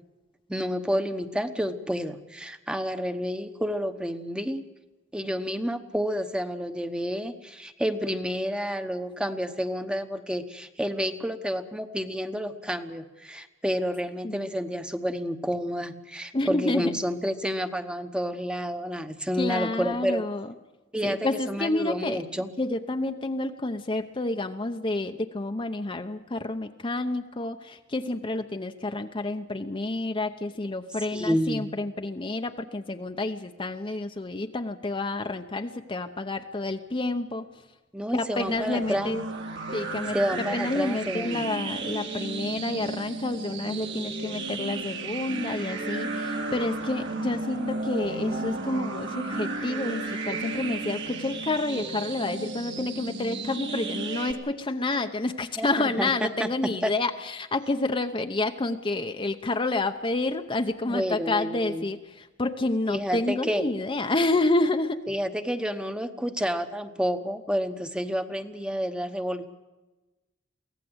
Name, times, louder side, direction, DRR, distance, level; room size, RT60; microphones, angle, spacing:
voice 1, 0.5-4.6 5.1-20.2 20.9-22.5 31.1-31.7 37.9-39.2 40.1-41.4 55.6-56.5 56.8-56.9 60.8-61.9 62.9-63.7 65.1-69.5, equal, 5° right, 8 dB, 1.0 m, -30 dB
voice 2, 16.3-16.9 19.4-20.5 21.0-22.3 22.6-37.5 38.1-39.2 39.7-40.2 40.5-65.0, left 2 dB, 25° left, 6 dB, 0.8 m, -29 dB
sound 1, 38.3-54.3, right 3 dB, 65° right, 2.6 m, -33 dB
23.5 x 16.5 x 7.9 m, 1.1 s
head